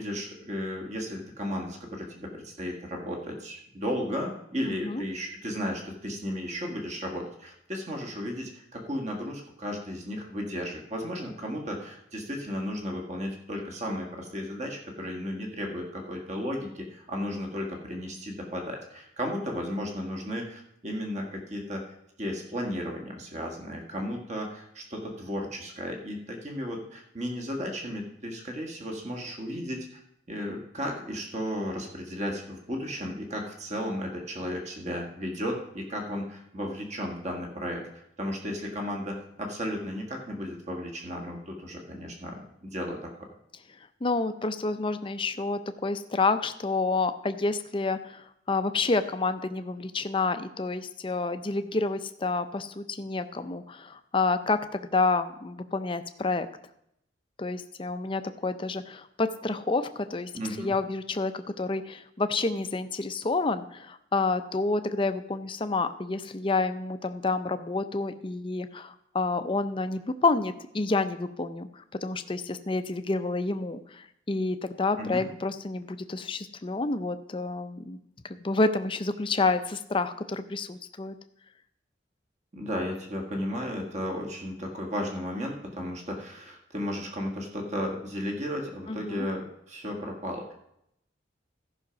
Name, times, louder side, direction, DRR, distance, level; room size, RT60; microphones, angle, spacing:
voice 1, 0.0-21.8 22.2-30.0 30.3-43.1 60.3-60.7 75.0-75.3 82.5-90.5, equal, 40° right, 2 dB, 1.7 m, -34 dB
voice 2, 44.0-56.5 57.4-60.3 60.6-78.0 78.2-81.2 88.9-89.3, left 3 dB, 30° left, 10 dB, 0.5 m, -29 dB
14.0 x 5.8 x 5.2 m, 0.76 s
head